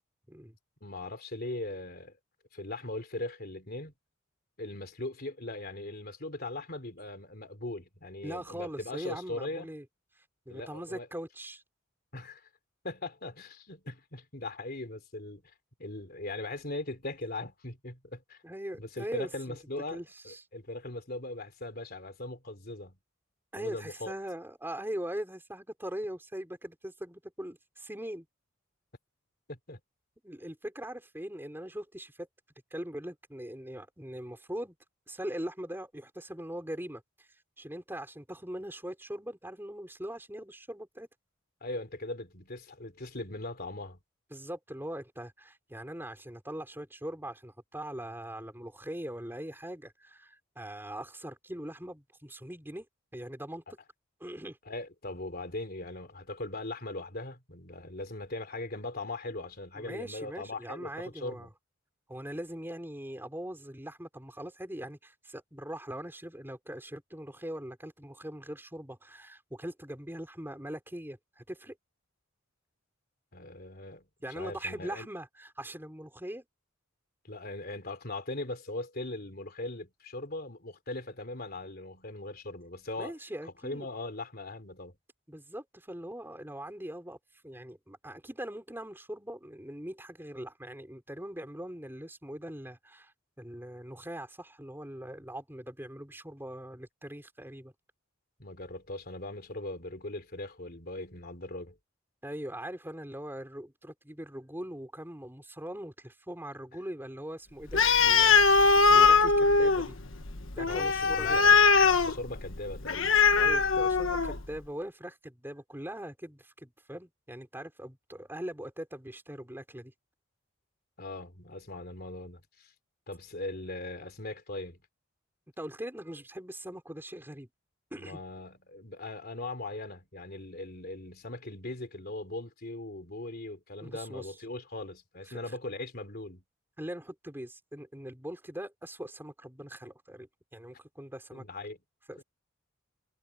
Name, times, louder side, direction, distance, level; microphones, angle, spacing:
voice 1, 0.8-2.2 2.5-3.9 4.6-9.7 10.5-11.1 12.1-12.5 12.8-15.4 15.8-18.4 18.7-23.0 23.6-24.1 29.5-29.8 41.6-44.0 54.6-61.5 73.3-74.1 74.3-75.1 77.2-83.1 83.6-84.9 98.4-101.8 110.7-111.5 112.0-113.2 121.0-122.7 123.1-124.8 128.0-136.4 141.3-141.8 142.2-142.3, left 2 dB, 45° left, 3.5 m, -39 dB
voice 2, 8.2-9.8 10.4-11.6 18.4-19.6 19.9-20.4 23.5-28.3 30.2-32.3 32.7-34.7 35.1-37.3 37.6-41.1 44.3-52.9 53.1-53.6 54.2-54.6 59.7-61.5 62.1-71.7 74.2-76.4 83.0-83.9 85.3-87.2 87.4-97.7 102.2-110.0 110.6-111.4 113.3-119.9 125.6-127.5 127.9-128.2 133.8-134.3 135.3-135.6 136.8-141.5 142.1-142.2, right 1 dB, 10° right, 5.2 m, -41 dB
Animal, 107.7-114.5, left 5 dB, 65° left, 1.5 m, -22 dB
head